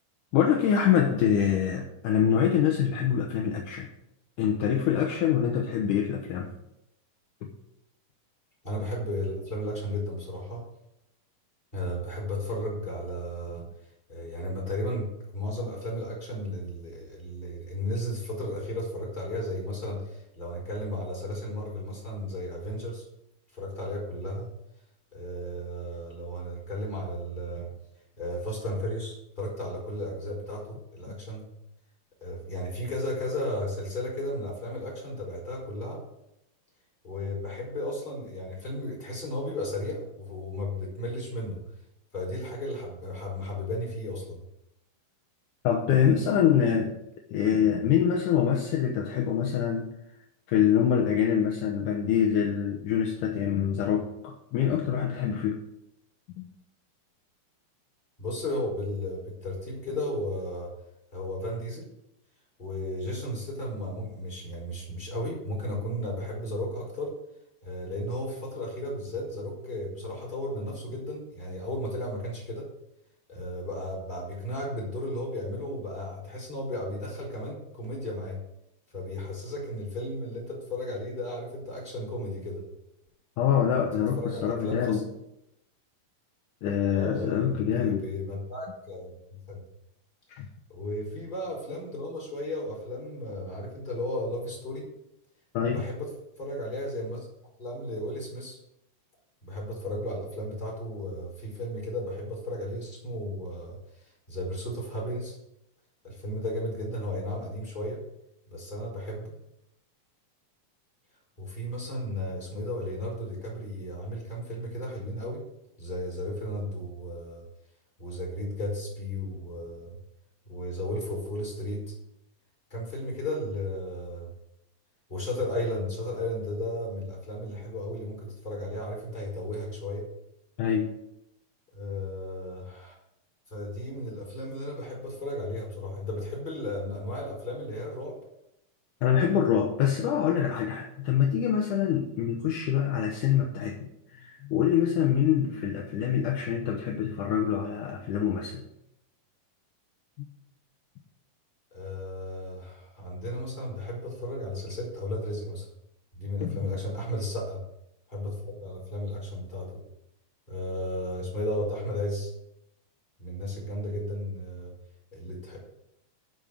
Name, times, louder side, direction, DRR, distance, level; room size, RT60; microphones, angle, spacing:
voice 1, 0.3-3.9 4.4-6.5 7.4-7.5 45.6-47.0 47.3-49.9 50.5-55.6 56.4-56.5 83.4-85.1 86.6-88.0 90.3-90.5 95.5-95.8 130.6-130.9 139.0-148.6 156.4-156.7, left 8 dB, 75° left, 2 dB, 2.2 m, -25 dB
voice 2, 8.6-10.6 11.7-13.6 14.1-23.0 23.5-24.5 25.1-27.7 28.2-31.5 32.2-36.0 37.0-41.6 42.1-44.4 58.2-60.7 61.1-61.9 62.6-67.1 67.6-72.7 73.3-78.4 78.9-82.6 83.7-85.0 86.9-89.2 89.5-89.6 90.7-94.9 95.7-96.1 96.4-97.3 97.6-98.6 99.4-105.4 106.0-108.0 108.5-109.3 111.4-115.4 115.8-117.4 118.0-120.0 120.5-121.8 122.7-124.3 125.1-130.1 131.7-132.9 133.5-138.2 151.7-155.7 156.1-157.6 158.1-159.8 160.5-162.3 163.2-164.7 165.1-165.6, left 1 dB, 15° left, -4 dB, 3.8 m, -34 dB
12.5 x 5.3 x 6.3 m, 0.83 s
omnidirectional pair, 4.0 m